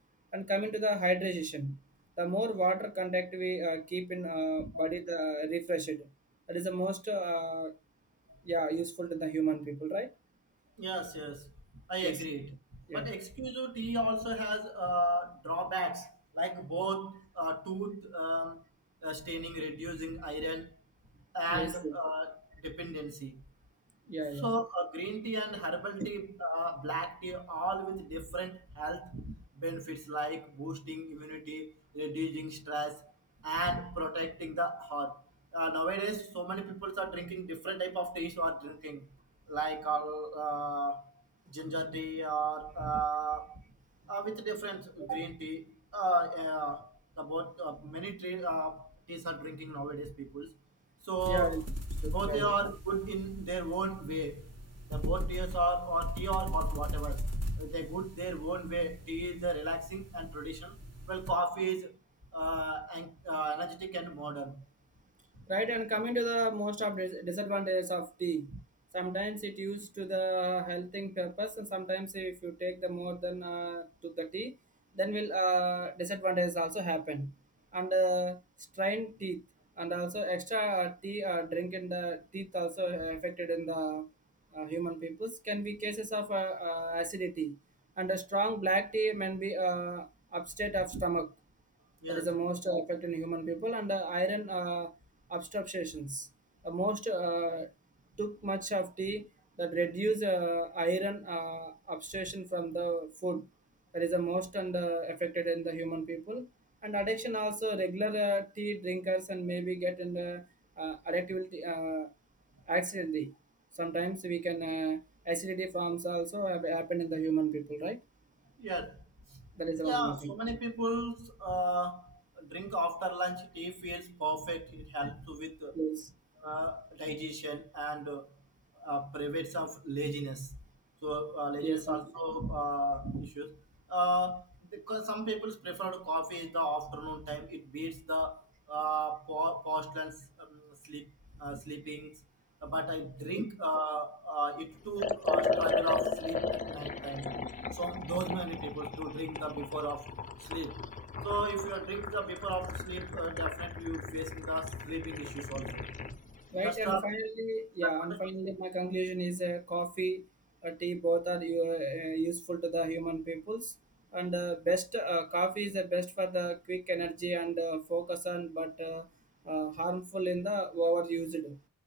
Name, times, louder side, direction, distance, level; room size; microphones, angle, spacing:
voice 1, 0.3-1.8 2.2-6.1 6.5-7.8 8.4-10.1 12.0-12.2 12.9-13.1 21.5-21.9 24.1-24.5 26.0-26.1 51.3-51.6 52.0-52.4 65.5-68.5 68.9-74.5 74.9-77.3 77.7-78.4 78.7-79.4 79.8-84.1 84.5-87.6 88.0-91.3 92.1-95.0 95.3-96.3 96.6-97.7 98.2-99.3 99.6-103.5 103.9-106.5 106.8-110.4 110.8-112.1 112.7-113.3 113.8-118.0 119.6-120.3 125.7-126.1 131.6-132.0 143.4-143.5 156.5-160.2 160.6-163.7 164.1-169.1 169.4-171.6, right 2 dB, 25° right, 0.9 m, -33 dB
voice 2, 10.8-11.5 11.9-12.5 12.9-18.6 19.0-20.8 21.3-23.4 24.3-31.7 31.9-33.1 33.4-35.2 35.5-39.0 39.5-41.1 41.5-43.6 44.1-50.5 51.0-51.6 52.1-54.5 54.9-57.3 57.6-60.8 61.1-61.9 62.3-64.6 92.0-92.3 118.6-119.0 119.8-125.8 126.4-128.3 128.7-130.5 131.0-133.6 133.9-134.4 134.7-141.1 141.4-142.1 142.6-147.4 147.7-150.1 150.4-150.8 151.2-155.9 156.6-157.0 157.8-158.2, right 1 dB, 70° right, 1.3 m, -35 dB
sound 1, 51.2-61.3, equal, 45° right, 1.0 m, -38 dB
Liquid, 145.0-156.2, left 4 dB, 25° left, 0.3 m, -36 dB
5.4 x 2.8 x 2.7 m
wide cardioid pair, 55°, 34 cm